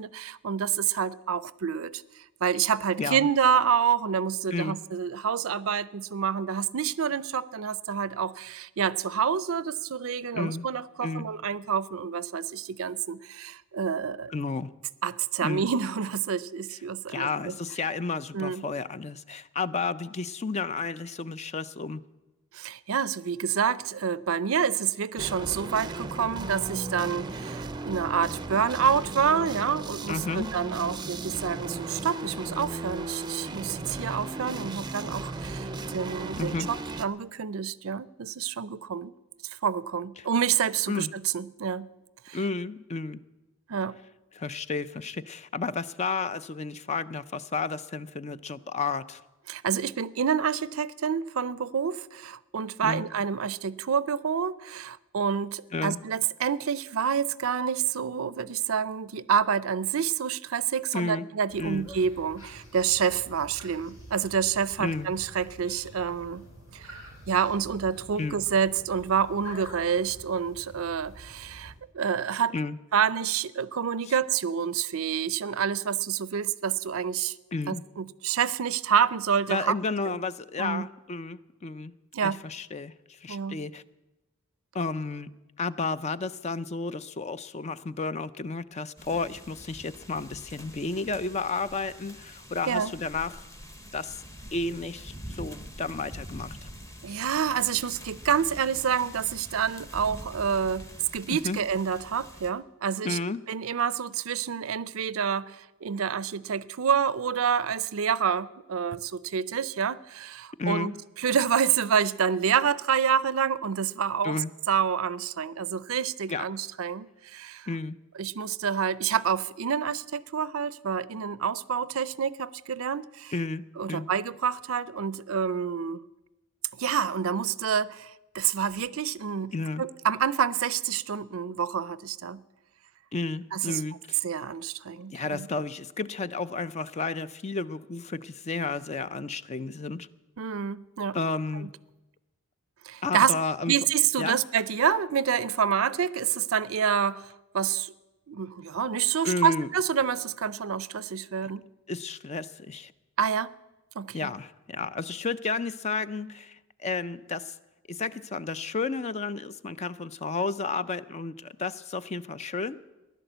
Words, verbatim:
Und das ist halt auch blöd, weil ich habe halt Ja. Kinder auch und da musst du da Mhm. hast du Hausarbeiten zu machen. Da hast nicht nur den Job, dann hast du halt auch, ja, zu Hause das zu regeln. Da muss Mhm. man noch kochen Mhm. und einkaufen und was weiß ich, die ganzen, äh, Genau. Mhm. Arzttermine und was weiß ich was alles, Ja, ne? es ist ja immer super Mhm. voll alles. Aber wie gehst du dann eigentlich so mit Stress um? Ja, also wie gesagt, äh, bei mir ist es wirklich schon so weit gekommen, dass ich dann in 'ner Art Burnout war, ja, und musste Mhm. dann auch wirklich sagen: „So, stopp, ich muss aufhören. Ich ich muss jetzt hier aufhören“, und habe dann auch den den Job Mhm. dann gekündigt, ja. Das ist schon gekommen ist vorgekommen, um mich selbst zu Mhm. beschützen, ja. Mhm. Mhm. Ja. Verstehe, verstehe. Aber was war also, wenn ich fragen darf, was war das denn für 'ne Jobart? Also, ich bin Innenarchitektin von Beruf und war in Mhm. einem Architekturbüro und also, Ja. letztendlich war jetzt gar nicht so, würde ich sagen, die Arbeit an sich so stressig, sondern Mhm. eher die Mhm. Umgebung. Der Chef war schlimm. Also, der Chef hat ganz Mhm. schrecklich, ähm, ja, uns unter Druck Mhm. gesetzt und war ungerecht und, äh, äh, hat Mhm. war nicht, äh, kommunikationsfähig und alles, was du so willst, was du eigentlich was Mhm. 'n Chef nicht haben sollte, Ja, äh, hatte genau, was der. Mhm. ja, mhm, mhm. Ich Ja, verstehe, ich ja. verstehe. Ähm, aber war das dann so, dass du auch so nach dem Burnout gemerkt hast: „Boah, ich muss mich jetzt mal 'n bisschen weniger überarbeiten“, oder hast du Ja. danach das ähnlich so dann weitergemacht? Ja, also, ich muss dir ganz ehrlich sagen, dass ich dann auch, äh, das Gebiet Mhm. geändert habe, ja? Also, ich Mhm. bin immer so zwischen entweder in der Architektur oder als Lehrer, äh, so tätig, ja? Und Mhm. blöderweise war ich dann Lehrer drei Jahre lang und das war auch Mhm. sauanstrengend, also, richtig Ja. anstrengend. Mhm. Ich musste halt ich habe auf Innenarchitektur halt war Innenausbautechnik habe ich gelernt Mhm. oder Mhm. beigebracht halt und, ähm, ja, und da musste das war wirklich 'n Ja. am Anfang sechzig Stunden Woche hatte ich da. Mhm. Also, es war Mhm. sehr anstrengend, Ja, das ja. glaube ich. Es gibt halt auch einfach leider viele Berufe, die sehr, sehr anstrengend sind. Mhm, ja, Ähm stimmt. Da hast aber, ähm, wie v siehst du das ja? bei dir mit der Informatik? Ist es dann eher was, hm, ja, nicht so Stressiges Hm. oder meinst du, es kann schon auch stressig werden? Ist stressig. Ah ja, okay. Ja, ja. Also, ich würde gar nicht sagen, ähm, dass ich sage jetzt mal, das Schöne da dran ist, man kann von zu Hause arbeiten und das ist auf jeden Fall schön.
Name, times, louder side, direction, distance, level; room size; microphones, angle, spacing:
voice 1, 0.0-2.0 2.4-14.3 15.0-17.5 18.3-18.6 22.5-39.1 39.4-41.9 42.3-42.4 43.7-44.0 49.5-66.4 66.7-67.0 67.3-72.5 72.9-77.3 77.7-79.7 80.1-80.2 80.6-80.9 82.1-82.4 83.3-83.6 92.7-92.9 97.0-103.2 103.5-114.4 114.7-117.7 118.2-123.3 123.8-126.0 126.7-132.4 133.5-133.8 134.2-135.5 140.4-141.2 141.6-141.7 142.8-143.3 143.7-147.3 147.5-147.9 148.3-151.6 153.2-153.5 154.0-154.3, right 7 dB, 85° right, 0.5 m, -28 dB
voice 2, 10.3-10.7 11.0-11.3 14.3-14.7 15.4-15.7 17.1-22.0 30.1-30.5 36.4-36.7 40.2-40.3 40.9-41.1 42.3-43.2 44.3-49.2 52.8-53.1 55.7-56.0 60.9-61.3 61.6-61.9 64.8-65.1 68.2-68.4 72.5-72.8 77.5-77.8 79.5-81.9 82.2-83.8 84.7-85.3 85.6-93.5 93.9-94.2 94.5-96.7 101.3-101.6 103.0-103.4 110.6-111.0 114.2-114.5 116.3-116.4 117.7-118.0 123.3-123.6 123.9-124.1 129.5-129.8 133.1-134.2 135.1-140.1 141.1-141.7 143.0-143.7 144.2-144.4 149.2-149.7 151.9-152.9 154.1-157.6 157.9-162.8, left 4 dB, 35° left, 0.5 m, -32 dB
sound 1, 25.2-37.0, right 2 dB, 20° right, 0.5 m, -36 dB
sound 2, 61.5-71.7, right 1 dB, 80° left, 5.7 m, -48 dB
sound 3, 89.0-102.5, equal, 15° left, 1.0 m, -45 dB
15.5 x 11.5 x 7.9 m
head